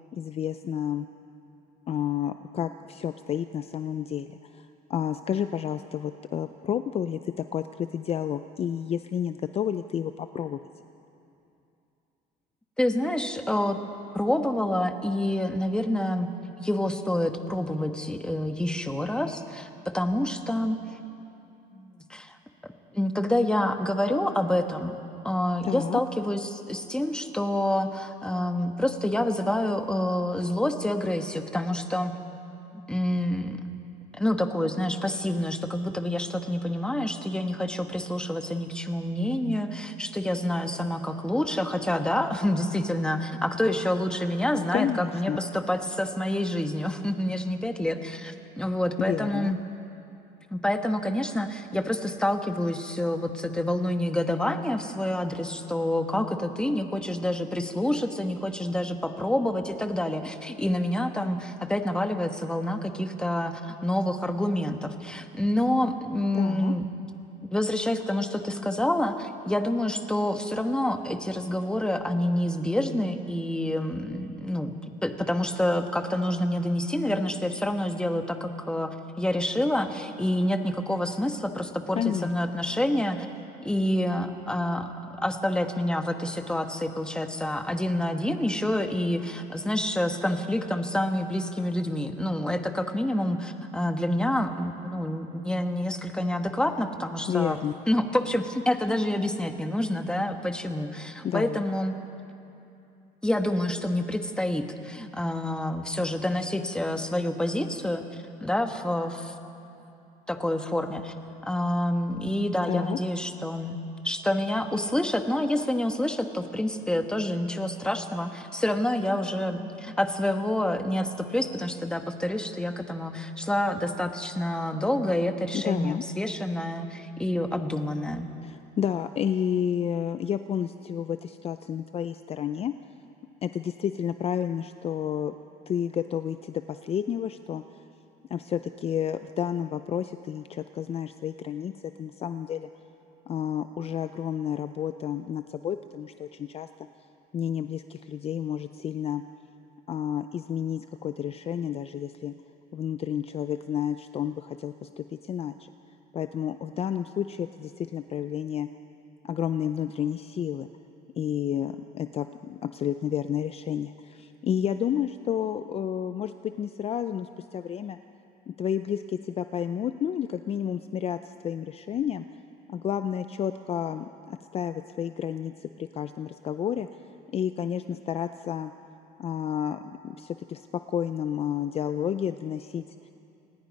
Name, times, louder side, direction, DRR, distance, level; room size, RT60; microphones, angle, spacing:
voice 1, 0.1-1.1 1.9-10.6 25.6-26.0 44.7-45.4 49.0-49.5 66.3-66.7 81.9-82.3 97.3-97.7 101.2-101.6 112.7-113.0 125.5-126.0 128.4-132.7 133.4-135.3 135.7-137.6 138.3-141.7 142.0-142.7 143.3-146.7 147.3-149.2 149.9-152.3 152.7-155.7 156.1-158.7 159.2-160.7 161.2-168.0 168.5-172.2 172.7-176.9 177.3-178.7 179.2-182.8, left 9 dB, 35° left, 10 dB, 0.5 m, -30 dB
voice 2, 12.8-13.8 14.1-16.3 16.6-20.8 21.7-22.4 22.9-25.0 25.2-32.1 32.9-33.6 34.1-49.6 50.5-66.8 67.4-74.8 75.0-83.3 83.6-84.9 85.2-97.6 97.9-101.9 103.2-108.1 108.4-109.3 110.3-111.1 111.4-113.8 114.0-128.3, left 1 dB, 5° left, 6 dB, 1.4 m, -27 dB
28.0 x 19.0 x 5.3 m, 2.7 s
cardioid pair, 125°, 17 cm